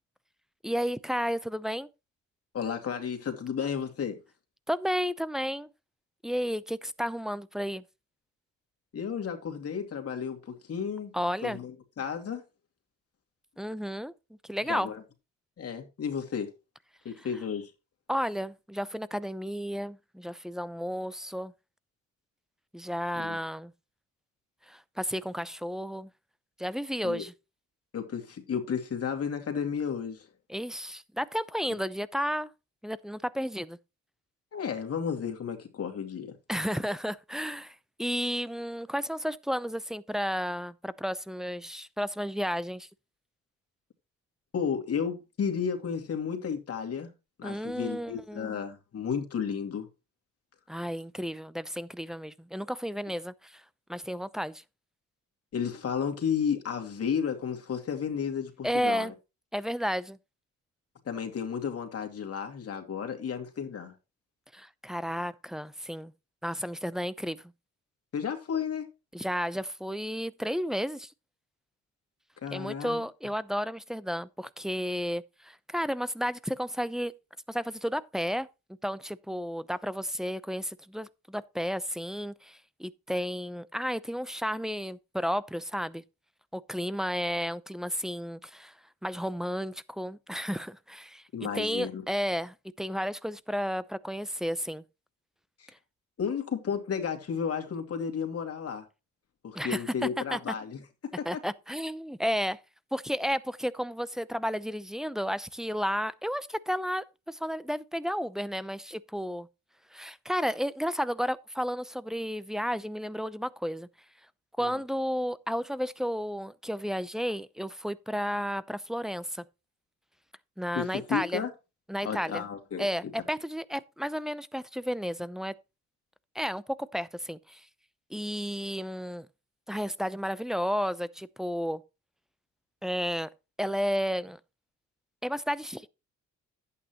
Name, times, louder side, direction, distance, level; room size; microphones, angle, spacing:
voice 1, 0.6-1.9 4.7-5.7 6.2-7.8 11.1-11.6 13.6-14.1 14.5-14.9 18.1-21.5 22.7-23.7 24.7-26.1 26.6-27.3 30.5-32.5 32.8-33.8 36.5-42.9 47.4-48.6 50.7-53.6 53.9-54.6 58.6-59.1 59.5-60.2 64.5-66.1 66.4-67.4 69.1-71.1 72.5-77.1 77.5-78.5 78.8-86.0 86.5-88.7 89.0-91.2 91.5-94.8 99.5-100.4 101.3-102.6 102.9-109.5 109.9-113.9 114.6-119.4 120.6-121.4 121.9-122.4 122.8-125.5 126.3-127.6 128.1-129.3 129.7-131.8 132.8-133.3 133.6-134.4 135.2-135.9, equal, ahead, 0.6 m, -32 dB
voice 2, 2.5-4.2 8.9-11.1 11.4-12.4 14.7-15.0 15.6-16.5 17.0-17.7 23.2-23.4 27.0-27.2 27.9-30.3 34.5-36.3 44.5-47.1 47.4-49.9 55.5-59.1 61.0-63.9 68.1-68.9 72.4-73.0 91.3-92.0 95.6-95.7 96.2-98.9 99.4-101.4 114.6-114.8 120.7-121.5 122.0-122.9, left 7 dB, 50° left, 2.5 m, -33 dB
11.0 x 8.7 x 3.0 m
cardioid pair, 90°, 30 cm